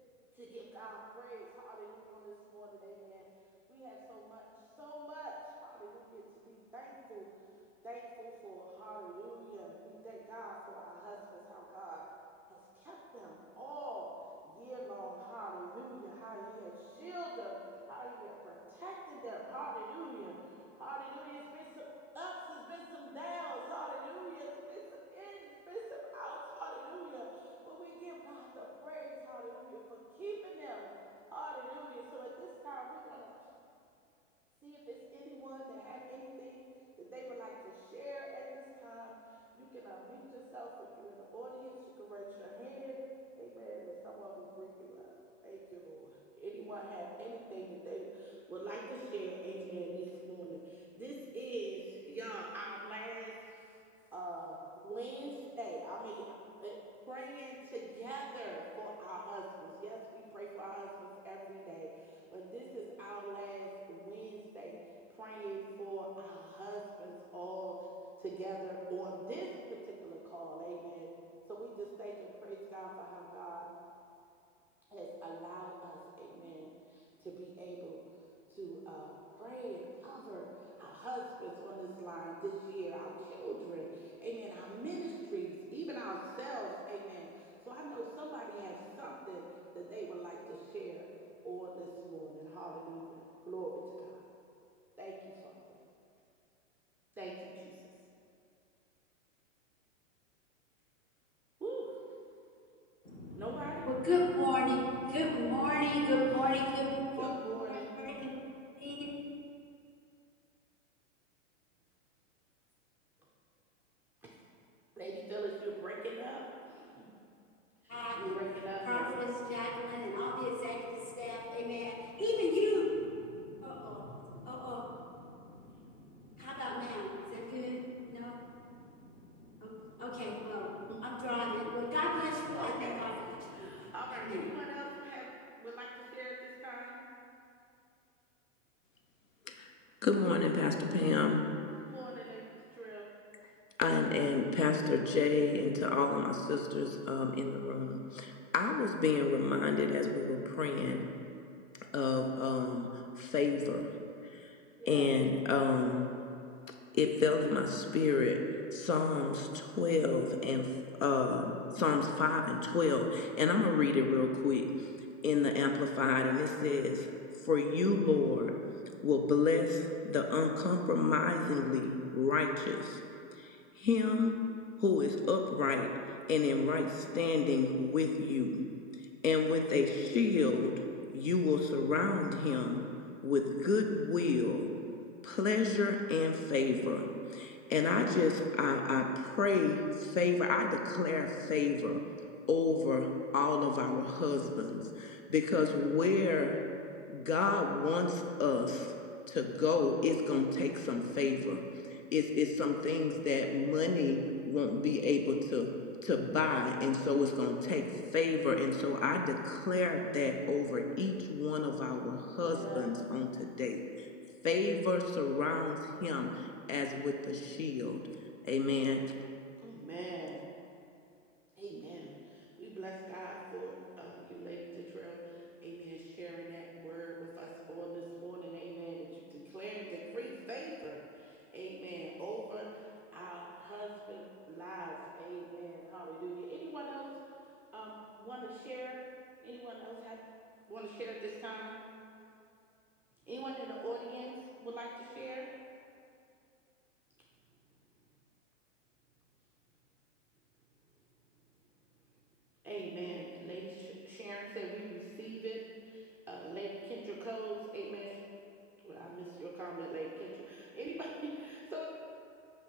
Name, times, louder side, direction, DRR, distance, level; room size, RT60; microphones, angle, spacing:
voice 1, 0.3-3.3 3.7-7.3 7.8-12.1 12.5-14.1 14.4-17.6 17.9-30.9 31.3-33.3 34.6-36.6 37.0-39.2 39.5-43.0 43.4-45.1 45.4-53.8 54.1-56.3 56.6-56.8 57.1-67.9 68.2-71.1 71.5-73.7 74.9-78.0 78.5-91.1 91.4-94.2 95.0-95.8 97.2-97.8 101.6-102.0 103.3-103.9 107.2-108.0 114.2-114.3 115.0-117.1 117.8-119.2 130.9-131.0 132.1-133.1 133.5-135.3 135.6-137.1 141.7-143.1 154.8-155.1 212.4-213.0 219.6-220.5 221.6-237.5 237.7-239.0 239.4-240.2 240.7-241.8 243.3-245.5 252.6-258.2 258.8-261.9, right 2 dB, 5° right, -5 dB, 0.5 m, -45 dB
voice 2, 103.0-103.5 103.8-107.3 108.0-108.3 108.8-109.1 117.9-118.4 118.9-134.5, left 1 dB, 20° left, -4 dB, 1.6 m, -36 dB
voice 3, 140.0-141.4 143.8-151.1 151.9-153.9 154.3-154.5 154.9-156.1 156.9-158.4 158.7-160.7 161.0-164.9 165.2-167.1 167.4-168.5 169.0-173.0 173.4-174.4 174.8-175.9 176.3-178.7 179.2-180.8 181.1-182.9 183.2-184.7 185.2-192.0 192.5-196.6 197.1-198.9 199.3-205.7 206.0-207.9 208.1-214.1 214.4-218.0 218.4-219.1, left 4 dB, 90° left, 5 dB, 0.8 m, -31 dB
9.8 x 3.3 x 6.1 m, 2.5 s
hypercardioid pair, 120°, 38 cm